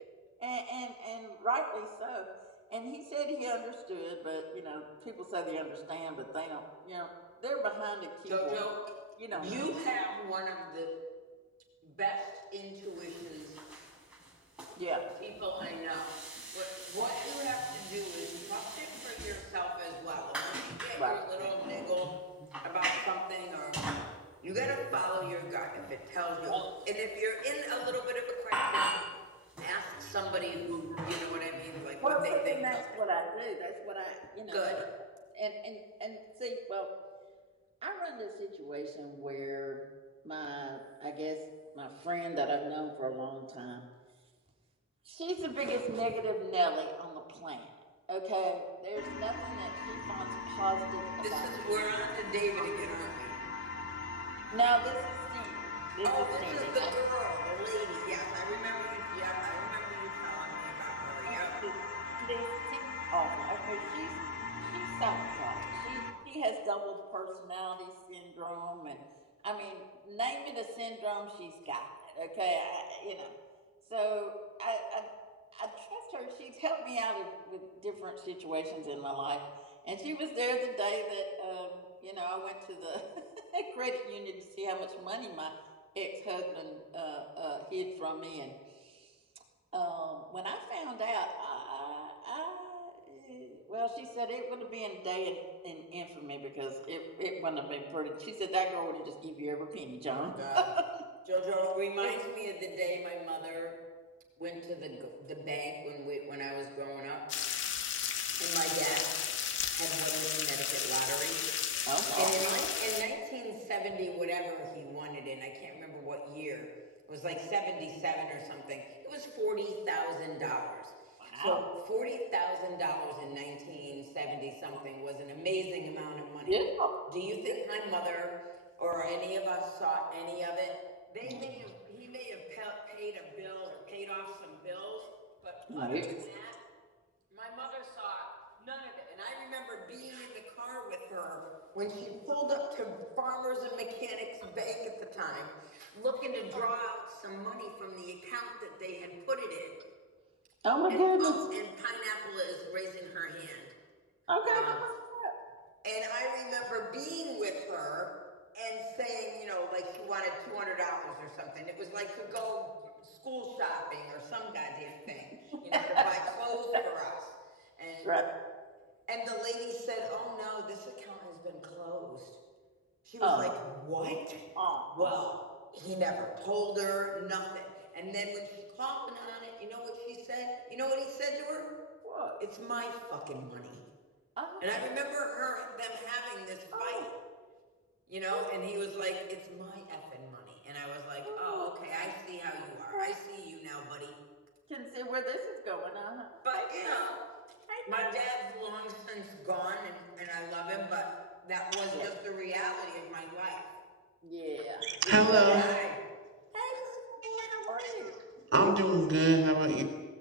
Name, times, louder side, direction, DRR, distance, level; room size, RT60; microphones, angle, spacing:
voice 1, 0.4-2.3 2.7-7.1 7.4-8.6 9.2-9.7 14.8-15.0 17.0-17.1 21.0-21.1 26.5-26.7 30.9-31.1 32.0-34.7 35.3-36.9 37.8-39.8 40.2-41.4 41.7-43.8 45.1-47.7 48.1-52.2 52.5-52.7 54.5-56.1 56.4-56.9 61.2-61.4 61.6-61.7 62.2-62.8 63.1-64.1 64.6-69.0 69.4-73.3 73.9-74.3 74.6-75.1 75.5-79.4 79.8-83.0 83.5-85.5 86.0-88.5 89.7-95.4 95.6-100.9 102.0-102.2 111.8-112.7 115.0-115.1 121.2-121.6 126.5-126.9 127.5-127.6 131.2-131.6 135.7-136.1 146.5-146.6 150.6-151.4 154.3-155.3 165.5-166.0 168.0-168.2 173.2-173.5 174.6-175.2 182.0-182.4 184.4-184.6 186.7-187.0 188.3-188.4 191.2-191.7 192.9-193.1 194.7-197.0 197.7-198.1 201.9-202.1 204.2-205.9 206.5-208.1, right 2 dB, 30° right, 1 dB, 3.4 m, -36 dB
voice 2, 8.3-8.8 9.3-10.9 11.8-13.6 15.2-16.1 16.5-22.1 22.6-23.8 24.4-26.6 26.9-28.9 29.6-33.0 34.5-34.8 51.2-53.3 54.5-54.6 55.9-61.5 100.0-100.6 101.3-103.7 104.4-107.2 108.4-109.1 109.5-111.4 112.1-116.7 117.1-120.9 121.3-121.6 121.9-126.5 127.1-128.3 128.8-130.7 131.1-135.1 135.4-136.6 137.3-138.3 138.6-141.4 141.7-149.8 150.9-153.7 154.5-154.8 155.8-158.1 158.5-162.7 163.0-167.2 167.6-168.1 169.1-172.3 173.0-173.5 173.8-174.4 174.9-175.4 175.7-181.6 182.4-183.8 184.6-187.1 188.1-194.1 196.4-197.2 197.9-201.1 201.4-203.7 205.5-205.9, right 2 dB, 50° right, 1 dB, 4.5 m, -37 dB
sound 1, 12.8-19.6 19.9-21.0 21.4-24.1 24.5-27.1 27.4-27.5 27.8-28.0 28.5-29.2 29.5-32.5, right 1 dB, 5° right, 5.6 m, -41 dB
sound 2, 49.0-66.1, left 4 dB, 60° left, 3.0 m, -40 dB
sound 3, 107.3-113.0, left 9 dB, 75° left, 2.1 m, -34 dB
voice 3, 204.8-205.7 207.4-207.5 208.5-209.8, right 2 dB, 75° right, 5 dB, 4.5 m, -25 dB
20.5 x 19.0 x 9.6 m, 1.4 s
head